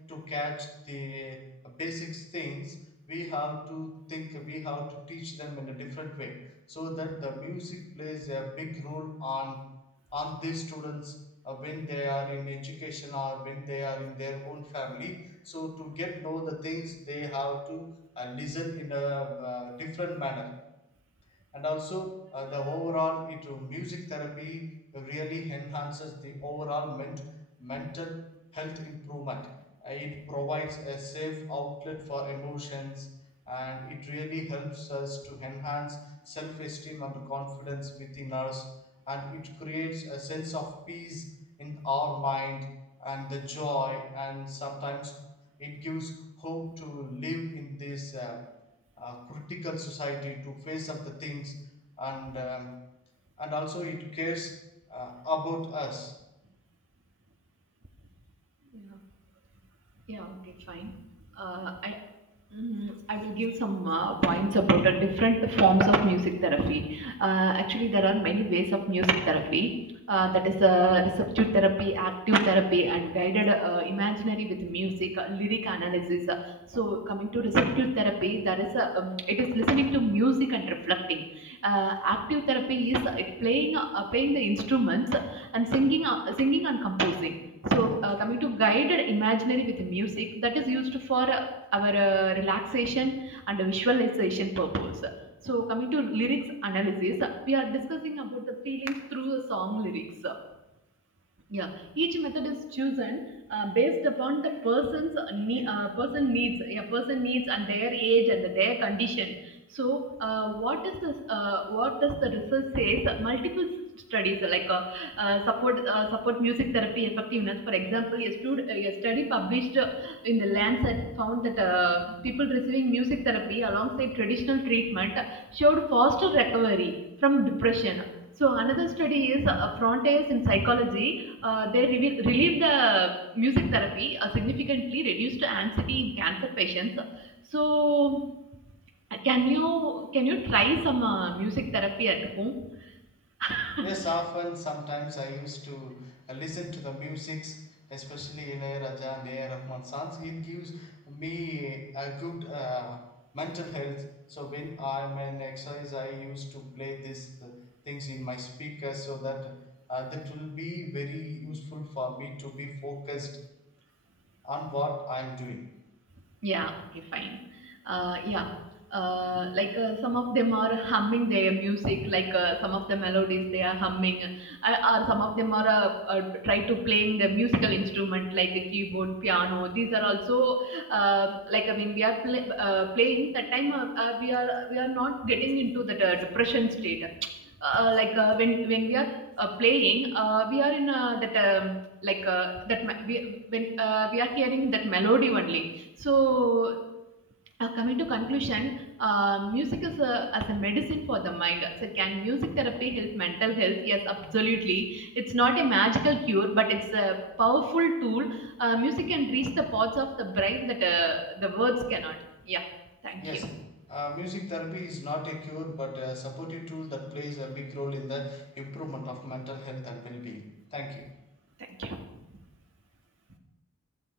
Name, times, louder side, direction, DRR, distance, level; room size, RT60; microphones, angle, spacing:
voice 1, 0.1-2.8 3.1-9.6 10.1-11.1 11.4-17.9 18.2-20.5 21.5-27.3 27.6-28.2 28.5-29.5 29.8-33.1 33.5-36.0 36.3-38.7 39.1-41.3 41.6-42.7 43.0-45.2 45.6-48.4 49.0-51.5 52.0-52.8 53.4-54.6 54.9-56.1 87.9-88.4 105.5-105.7 143.8-153.1 153.3-157.6 157.9-159.6 159.9-163.3 164.4-165.7 213.2-213.5 213.9-221.1, left 1 dB, 25° left, 1 dB, 2.1 m, -36 dB
voice 2, 61.4-62.0 62.5-69.7 70.1-76.4 76.7-87.4 87.6-91.5 91.7-95.1 95.4-100.4 101.5-101.7 102.0-103.2 103.5-109.3 109.7-113.7 114.1-126.9 127.2-128.1 128.4-136.9 137.5-138.2 139.1-142.5 143.4-143.9 166.4-166.7 167.1-168.5 168.9-187.1 187.6-189.1 189.4-196.8 197.6-212.2 212.5-212.6 213.0-213.4 221.8-222.0, right 2 dB, 60° right, 3 dB, 1.9 m, -26 dB
15.5 x 12.5 x 4.6 m, 0.92 s
head